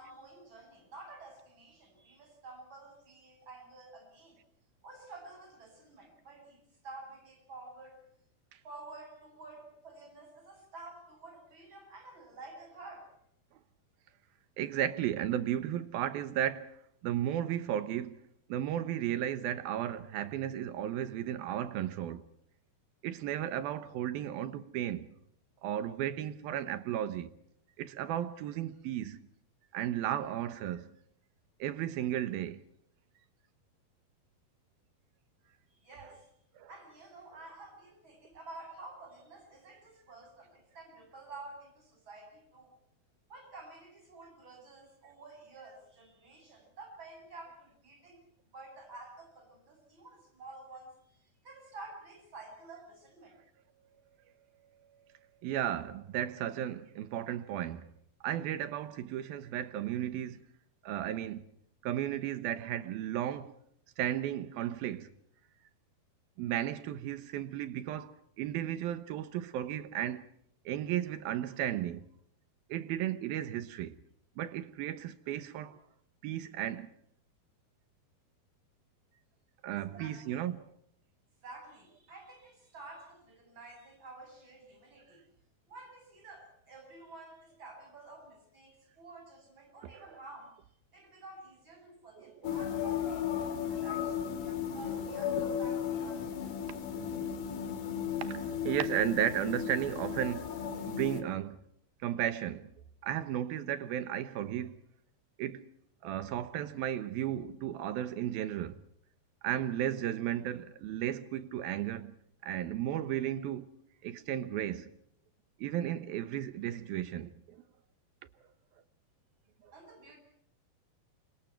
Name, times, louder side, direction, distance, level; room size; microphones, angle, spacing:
voice 1, 0.0-4.4 4.8-8.0 8.6-13.1 35.7-36.3 36.7-42.7 43.3-48.2 48.5-53.4 79.9-80.4 81.4-85.3 85.7-90.6 90.9-96.6 119.7-120.2, right 2 dB, 30° right, 8.5 m, -51 dB
voice 2, 14.6-16.8 17.0-18.2 18.5-22.2 23.0-25.1 25.6-27.3 27.8-29.2 29.7-30.9 31.6-32.6 36.6-36.7 55.4-57.9 58.2-60.4 60.8-61.4 61.8-63.5 64.0-65.1 66.4-70.2 70.7-72.1 72.7-74.0 74.4-75.8 76.2-76.9 79.6-80.7 89.8-90.1 92.4-92.5 96.9-97.5 98.2-100.5 100.9-101.6 102.0-102.7 103.0-104.8 105.4-105.7 106.0-108.8 109.4-112.1 112.4-113.7 114.0-114.9 115.6-117.6 119.6-119.7, right 11 dB, 75° right, 2.8 m, -34 dB
sound 1, 92.4-101.2, left 8 dB, 80° left, 4.3 m, -35 dB
29.5 x 25.5 x 4.5 m
omnidirectional pair, 4.6 m